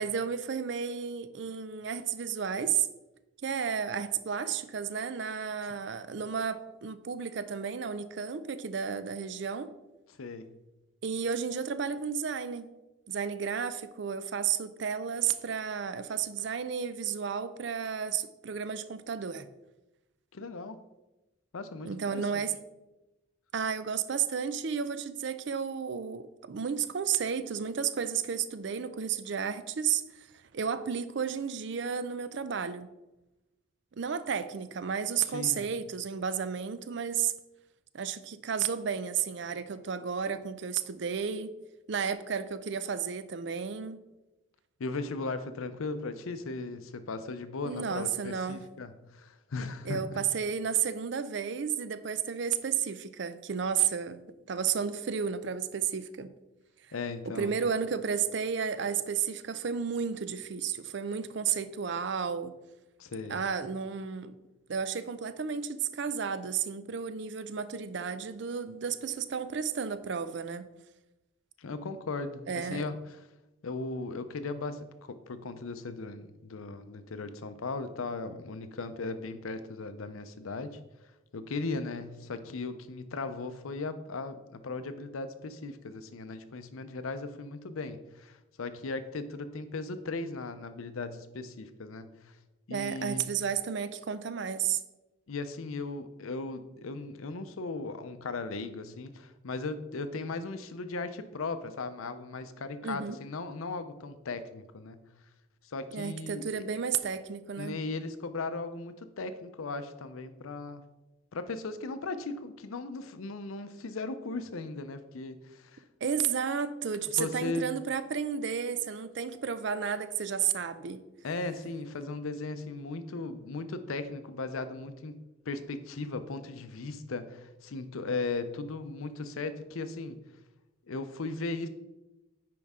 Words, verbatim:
Mas eu me formei em artes visuais, que é artes plásticas, né? Na, numa, numa pública também, na Unicamp, aqui da, da região. Sei. E hoje em dia eu trabalho com design. Design gráfico, eu faço telas para. Eu faço design visual para programas de computador. Que legal. Nossa, muito Então não é. interessante. Ah, eu gosto bastante e eu vou te dizer que eu. Muitos conceitos, muitas coisas que eu estudei no curso de artes, eu aplico hoje em dia no meu trabalho. Não a técnica, mas os Sim. conceitos, o embasamento, mas acho que casou bem, assim, a área que eu tô agora com o que eu estudei. Na época era o que eu queria fazer também. E o vestibular foi tranquilo pra ti? Você, você passou de boa na prova Nossa, não. específica? Eu passei na segunda vez e depois teve a específica, que, nossa, eu tava suando frio na prova específica. É, O primeiro então. ano que eu prestei, a, a específica foi muito difícil, foi muito conceitual. Sei. Ah, não, eu achei completamente descasado, assim, para o nível de maturidade do- das pessoas que estavam prestando a prova, né? Eu concordo. Assim, eu, eu, eu queria bastante, por conta de eu ser do, do, do interior de São Paulo e tal, a Unicamp é bem perto da, da minha cidade. Eu queria, né? Só que o que me travou foi a, a, a prova de habilidades específicas. Assim, a de conhecimentos gerais eu fui muito bem. Só que a arquitetura tem peso três na, na habilidades específicas, né? É, artes E visuais também é que conta mais. E assim, eu, eu, eu, eu não sou um cara leigo, assim, mas eu, eu tenho mais um estilo de arte própria, sabe? Algo mais caricato, assim, Uhum. não, não algo tão técnico, né? Só É, a arquitetura é bem que mais técnico, né? nem eles cobraram algo muito técnico, eu acho, também, para para pessoas que não praticam, que não, não, não fizeram o curso ainda, né? Porque Exato, tipo, você tá entrando você para aprender, você não tem que provar nada que você já sabe. é, assim, fazer um desenho assim muito muito técnico, baseado muito em perspectiva, ponto de vista, assim, tu- é, tudo muito certo que assim, eu fui ver isso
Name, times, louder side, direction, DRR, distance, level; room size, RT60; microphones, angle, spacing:
voice 1, 0.0-2.9 3.4-9.7 11.0-12.7 13.1-19.5 21.9-22.6 23.5-30.3 30.5-32.9 34.0-37.3 37.9-41.5 41.9-44.0 47.6-48.6 49.8-56.3 57.3-62.5 63.3-64.3 64.7-70.7 72.5-72.8 92.7-94.8 102.8-103.2 105.9-107.8 116.0-121.0, right 7 dB, 60° right, 13 dB, 0.4 m, -32 dB
voice 2, 20.3-20.8 21.5-22.4 35.3-35.7 44.8-50.1 56.9-57.5 63.0-63.4 71.6-73.0 73.6-80.8 81.3-92.4 92.7-93.3 95.3-105.0 105.6-106.6 107.6-110.8 111.3-115.8 117.2-117.8 121.2-125.2 125.5-130.2 130.9-131.7, left 3 dB, 90° left, 11 dB, 0.6 m, -37 dB
9.5 x 4.6 x 3.6 m, 1.0 s
head